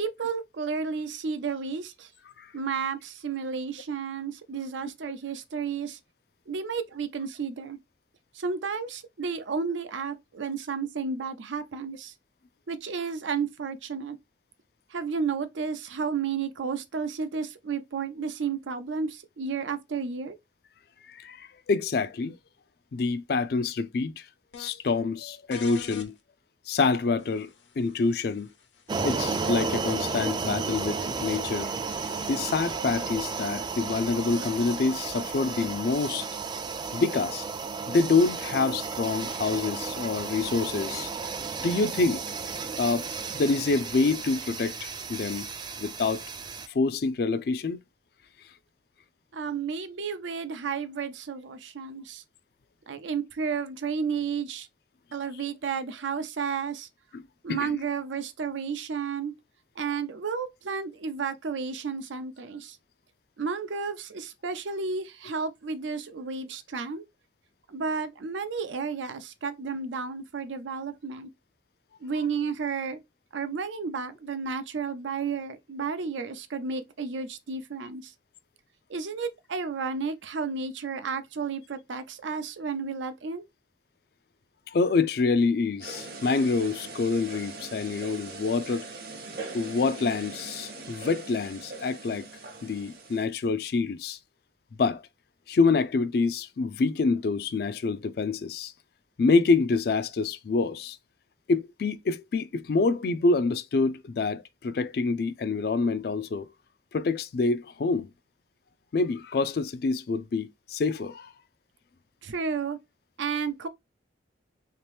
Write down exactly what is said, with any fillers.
People clearly see the risks, maps, simulations, disaster histories they might reconsider. Sometimes they only act when something bad happens, which is unfortunate. Have you noticed how many coastal cities report the same problems year after year? Exactly. The patterns repeat: storms, erosion, saltwater intrusion. It's like a constant battle with nature. The sad part is that the vulnerable communities suffer the most because they don't have strong houses or resources. Do you think uh, there is a way to protect them without forcing relocation? Uh, maybe with hybrid solutions like improved drainage, elevated houses, mangrove restoration, and well planned evacuation centers. Mangroves especially help reduce wave strength, but many areas cut them down for development, bringing her or bringing back the natural barrier barriers could make a huge difference. Isn't it ironic how nature actually protects us when we let in? Oh, it really is. Mangroves, coral reefs, and you know, water, wetlands, wetlands act like the natural shields. But human activities weaken those natural defenses, making disasters worse. If, pe- if, pe- if more people understood that protecting the environment also protects their home, maybe coastal cities would be safer. True. And co-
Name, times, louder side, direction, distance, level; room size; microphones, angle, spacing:
voice 1, 0.0-2.1 2.5-6.0 6.5-7.8 8.3-12.1 12.7-14.2 14.9-20.4 49.3-52.2 52.9-54.7 55.1-56.9 57.4-59.3 59.8-62.8 63.4-67.0 67.7-71.3 72.0-73.0 73.3-78.1 78.9-83.5 112.2-112.8 113.2-113.7, right 5 dB, 85° right, 0.5 m, -32 dB
voice 2, 21.1-22.4 22.9-24.3 24.6-26.1 26.7-27.5 27.8-28.5 29.0-31.7 32.3-36.3 36.9-37.5 37.9-41.1 41.6-42.2 42.8-43.1 43.3-45.5 45.8-46.2 46.7-47.8 57.1-57.2 57.5-57.8 84.7-88.9 89.5-92.3 92.6-94.2 94.8-95.0 95.5-98.7 99.2-101.0 101.5-106.5 106.9-108.1 108.9-111.3, left 4 dB, 55° left, 0.3 m, -26 dB
sound 1, 24.5-24.7 25.5-26.1 27.2-32.5, left 7 dB, 75° left, 0.8 m, -48 dB
sound 2, 28.9-46.7, right 4 dB, 25° right, 0.3 m, -33 dB
sound 3, 85.8-93.2, right 3 dB, 55° right, 0.8 m, -41 dB
3.4 x 2.9 x 3.3 m
head